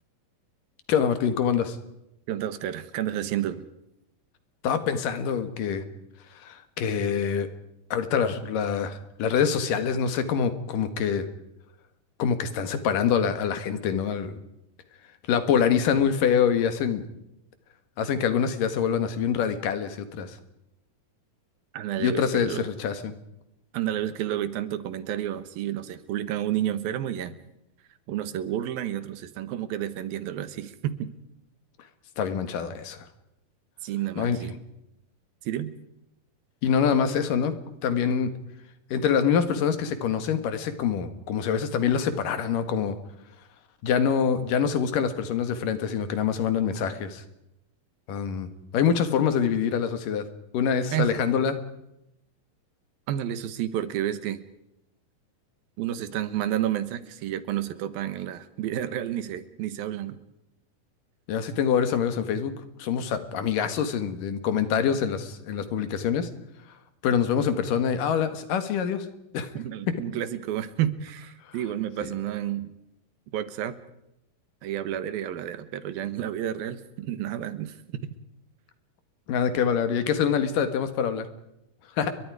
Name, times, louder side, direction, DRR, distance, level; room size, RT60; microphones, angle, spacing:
voice 1, 0.9-1.8 4.6-5.8 6.3-7.5 7.9-11.3 12.2-14.3 15.3-17.0 18.0-20.4 22.0-23.1 32.2-33.0 34.2-34.4 36.6-37.5 37.8-38.3 38.9-43.0 43.8-47.2 48.1-48.5 48.7-50.3 50.5-51.6 61.3-62.5 62.8-66.3 67.0-69.1 69.3-69.5 71.5-71.6 72.0-72.1 79.3-81.3 82.0-82.1, left 7 dB, 70° left, 10 dB, 3.1 m, -25 dB
voice 2, 2.3-3.7 21.7-22.6 23.7-27.4 28.1-31.1 33.8-34.5 35.4-35.7 50.9-51.1 53.1-54.4 55.8-60.2 69.5-72.7 73.3-73.8 74.6-77.8, right 11 dB, 90° right, 13 dB, 3.1 m, -30 dB
30.0 x 23.0 x 4.9 m, 0.84 s
omnidirectional pair, 4.1 m